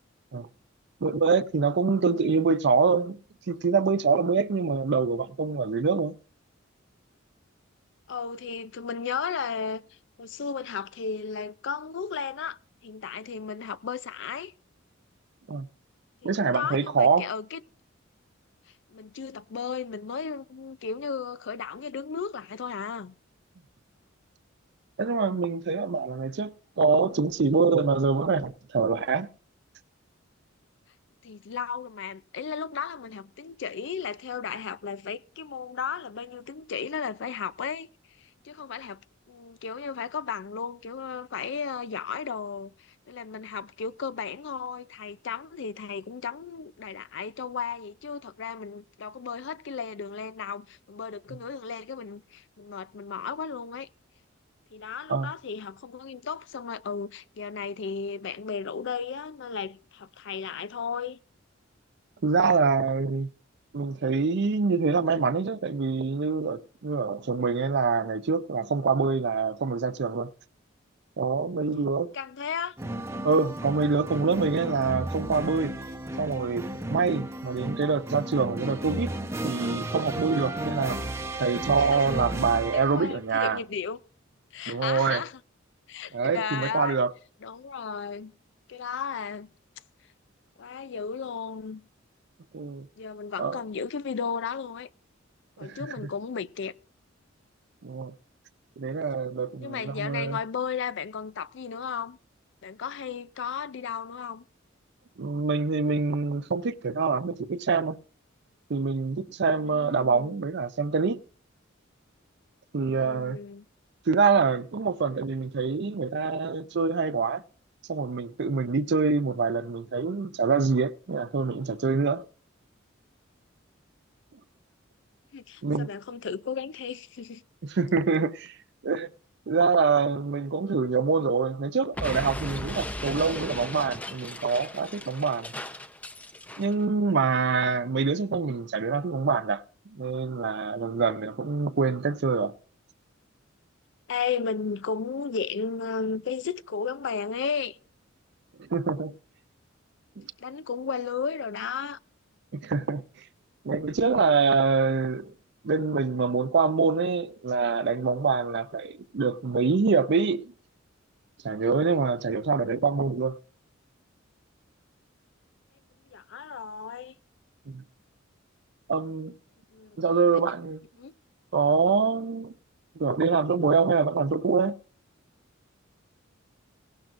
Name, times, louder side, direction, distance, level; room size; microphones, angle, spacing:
voice 1, 1.0-3.2 3.5-6.2 15.5-15.7 16.2-17.3 25.0-29.3 55.1-55.3 62.2-63.3 63.7-70.3 71.2-72.1 73.2-75.7 76.2-79.1 79.4-81.0 81.4-83.6 84.7-85.2 86.1-87.1 92.5-92.9 93.4-93.6 95.6-95.9 97.8-98.1 98.8-100.4 105.2-108.0 108.7-111.2 112.7-113.4 114.1-117.4 117.9-122.2 125.6-125.9 127.7-128.6 128.8-129.1 129.5-135.5 136.6-139.6 139.9-142.5 148.6-149.1 150.2-150.3 152.6-153.0 153.6-155.3 155.6-160.5 161.4-163.4 167.7-167.8 168.9-169.3 170.0-170.8 171.5-172.5 173.0-174.7, right 5 dB, 60° right, 0.5 m, -25 dB
voice 2, 2.0-2.5 8.1-9.8 10.2-14.5 16.2-17.6 18.9-23.1 31.2-37.9 38.2-39.0 39.3-53.9 54.7-61.2 72.1-72.7 81.8-82.2 82.7-84.0 84.5-85.4 85.9-87.0 87.4-88.3 88.7-89.5 90.6-91.8 93.0-94.9 95.6-96.7 99.6-102.2 102.6-104.4 109.6-110.3 112.8-113.6 125.3-127.4 144.1-147.8 150.4-152.0 166.1-167.1 169.7-170.0 170.3-170.5 171.0-171.1, left 6 dB, 65° left, 0.5 m, -34 dB
sound 1, 72.8-83.2, right 1 dB, 15° right, 0.8 m, -34 dB
Explosion, 131.9-136.7, left 1 dB, 5° left, 0.5 m, -37 dB
17.5 x 12.0 x 2.5 m
head